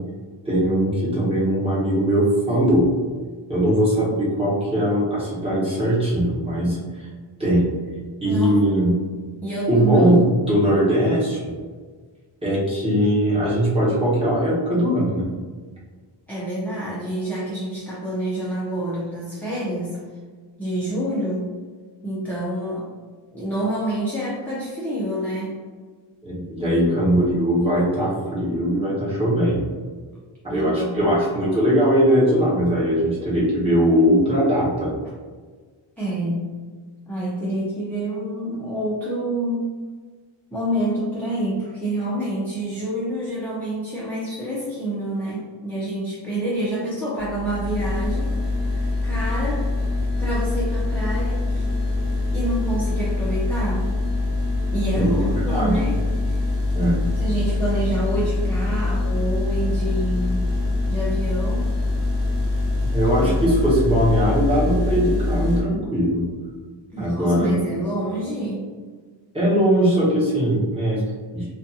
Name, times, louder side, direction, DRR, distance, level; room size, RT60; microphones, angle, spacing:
voice 1, 0.4-2.9 3.5-7.1 7.4-7.7 8.2-8.9 9.7-10.2 10.5-11.5 12.4-15.3 26.2-29.6 30.4-34.9 55.0-55.9 56.7-57.1 62.9-66.3 67.0-67.6 69.3-71.0 71.3-71.5, equal, 10° right, -8 dB, 1.0 m, -20 dB
voice 2, 8.2-8.8 9.4-10.2 16.3-20.0 20.6-21.5 22.0-22.9 23.3-25.6 26.7-26.9 30.5-31.0 36.0-36.4 37.1-39.7 40.5-48.4 48.7-49.6 50.2-51.6 52.3-54.0 54.7-56.0 56.3-56.4 57.2-60.4 60.9-61.7 63.2-63.4 66.9-68.7, right 1 dB, 5° left, -8 dB, 0.5 m, -27 dB
sound 1, 47.2-65.6, left 2 dB, 70° right, 0.9 m, -24 dB
2.5 x 2.3 x 2.6 m, 1.5 s
wide cardioid pair, 105°, 46 cm